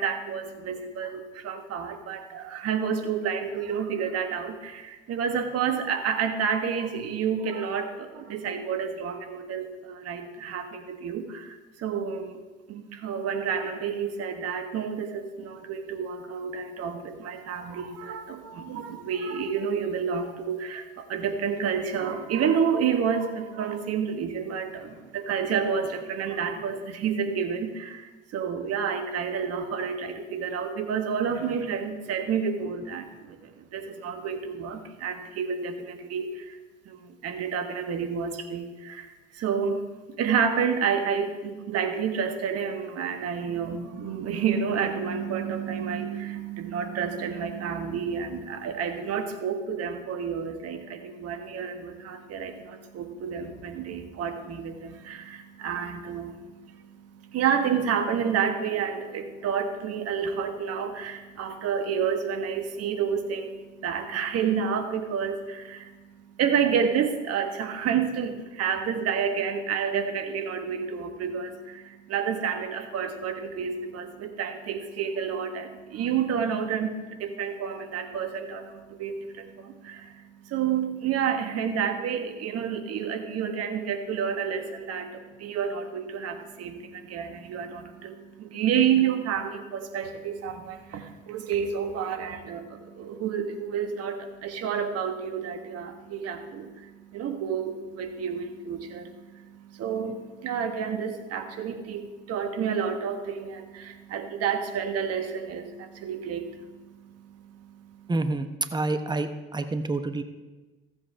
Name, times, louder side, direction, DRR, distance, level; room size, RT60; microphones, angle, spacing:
voice 1, 0.0-12.4 12.7-36.6 36.8-39.9 40.2-66.0 66.3-108.1, right 7 dB, 55° right, 7 dB, 1.4 m, -30 dB
voice 2, 108.1-110.2, right 2 dB, 15° right, 9 dB, 0.9 m, -28 dB
14.5 x 7.8 x 3.4 m, 1.2 s
hypercardioid pair, 70°, 29 cm